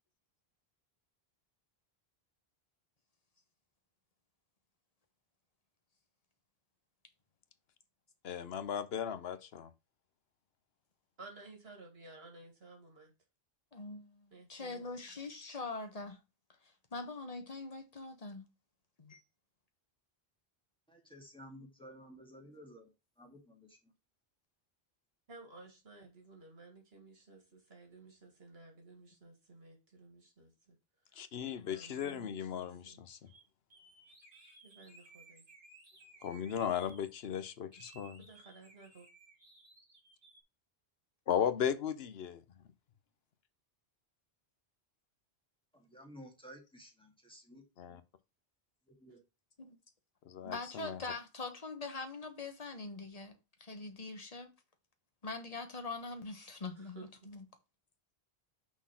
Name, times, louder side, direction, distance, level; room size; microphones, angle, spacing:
voice 1, 8.2-9.7 31.2-33.2 36.2-38.2 41.3-42.4 47.8-48.0 50.3-51.0, left 8 dB, 75° left, 1.0 m, -36 dB
voice 2, 11.2-13.1 14.3-14.9 25.3-30.5 31.7-33.0 34.6-35.4 38.2-39.1 56.8-57.3, right 3 dB, 75° right, 2.2 m, -55 dB
voice 3, 13.7-16.2 16.9-18.5 19.0-19.2 49.6-49.8 50.4-54.5 55.2-57.5, left 3 dB, 35° left, 1.3 m, -43 dB
voice 4, 20.9-22.9 23.2-23.8 45.7-47.6 48.9-49.2, equal, 5° left, 1.9 m, -54 dB
sound 1, 33.3-33.4 33.7-37.1 37.7-40.4, right 3 dB, 55° right, 2.1 m, -60 dB
6.3 x 4.0 x 5.7 m
omnidirectional pair, 1.0 m